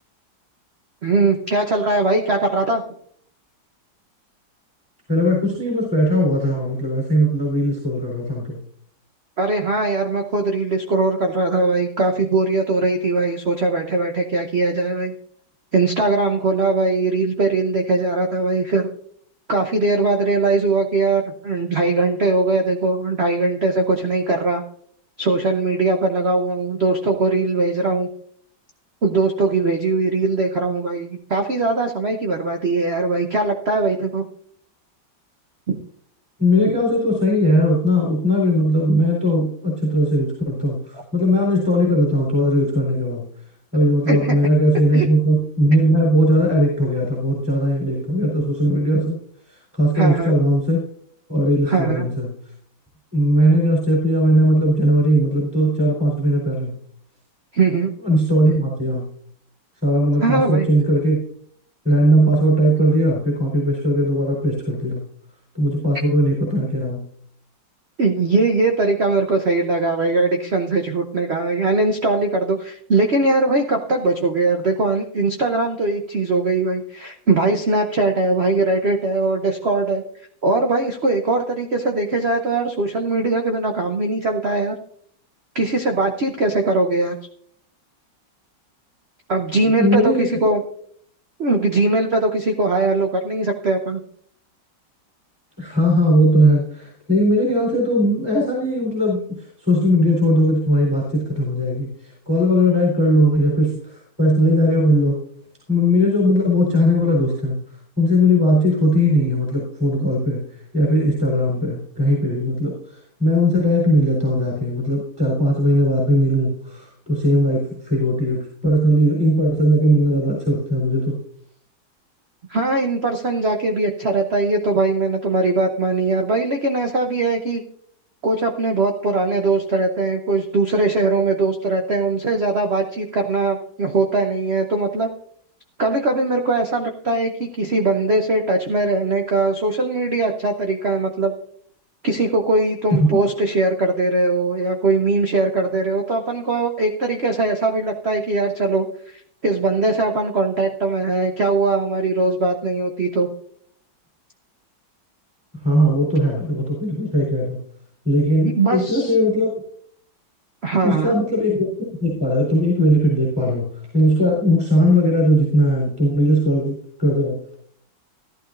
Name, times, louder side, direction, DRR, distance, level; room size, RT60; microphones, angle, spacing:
voice 1, 1.0-2.8 9.4-15.1 15.7-18.9 19.5-24.6 25.2-28.1 29.0-34.2 35.7-35.8 44.1-44.4 44.9-45.1 49.9-50.3 51.7-52.1 57.5-57.9 60.2-60.7 68.0-80.0 80.4-84.7 85.5-87.2 89.3-90.6 91.4-94.0 122.5-127.6 128.2-135.1 135.8-141.3 142.0-153.3 158.4-159.1 160.6-161.1, right 3 dB, 50° right, 4 dB, 0.7 m, -20 dB
voice 2, 5.1-8.6 36.4-43.2 43.7-49.2 49.5-50.8 51.3-52.3 53.1-56.7 58.0-59.1 59.8-61.2 61.8-65.0 65.5-67.0 89.7-90.4 95.6-105.2 105.7-107.6 108.0-110.4 110.7-121.2 142.9-143.1 155.6-157.6 158.0-159.5 160.8-161.7 162.0-163.6 163.9-167.4, equal, 5° right, -3 dB, 3.7 m, -18 dB
14.5 x 11.5 x 2.6 m, 0.62 s
omnidirectional pair, 2.2 m